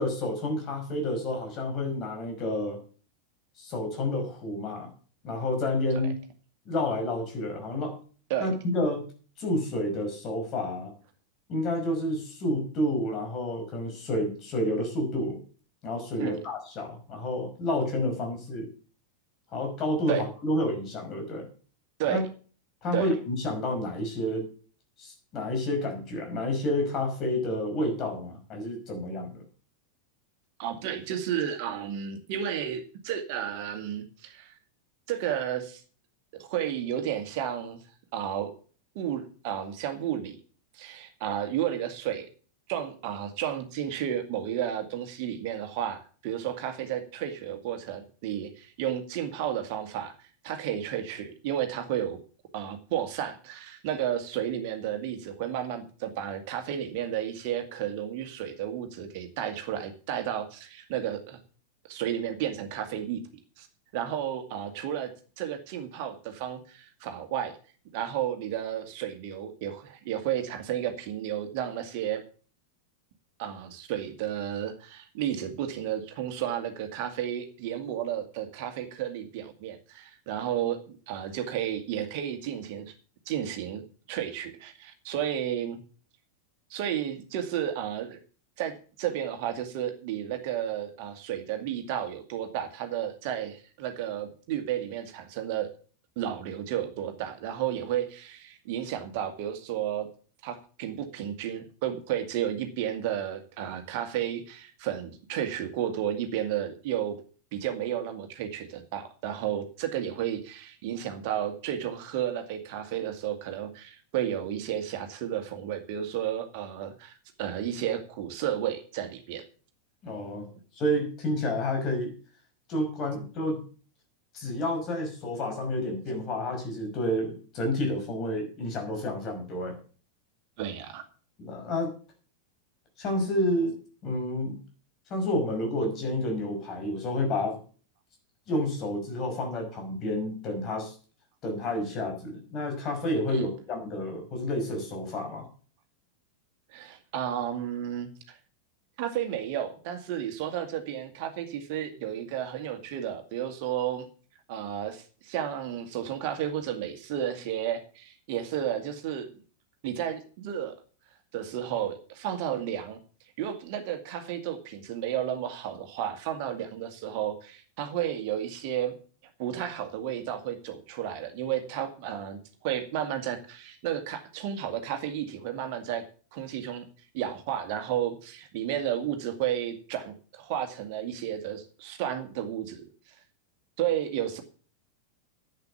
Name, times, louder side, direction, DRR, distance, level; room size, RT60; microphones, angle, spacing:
voice 1, 0.0-2.8 3.6-4.9 5.2-6.2 6.7-7.9 8.4-9.0 9.4-10.9 11.5-15.4 15.8-18.7 19.5-21.5 22.1-22.2 22.8-24.5 25.0-29.4 120.0-120.5 120.7-122.1 122.7-123.6 124.3-129.8 131.4-131.9 133.0-133.8 134.0-134.6 135.1-137.6 138.5-140.9 141.4-145.5, left 1 dB, 35° left, 4 dB, 5.4 m, -30 dB
voice 2, 30.6-34.5 35.1-35.8 36.3-37.8 38.1-38.5 38.9-40.4 40.7-42.3 42.7-50.1 50.4-52.2 52.5-61.4 61.9-63.2 63.6-63.7 63.9-65.1 65.4-67.5 67.9-72.2 73.4-82.9 83.3-83.8 84.1-85.8 86.7-88.2 88.6-95.7 96.2-100.1 100.4-107.2 107.5-119.4 130.6-131.0 143.3-143.5 146.7-148.4 149.0-154.1 154.5-159.3 159.8-160.7 161.3-163.0 163.4-169.0 169.4-176.0 176.3-176.8 177.1-182.9 183.8-184.4, right 10 dB, 45° right, 7 dB, 2.2 m, -32 dB
10.5 x 8.6 x 7.2 m, 0.41 s
figure-of-eight pair, 90°, 0 cm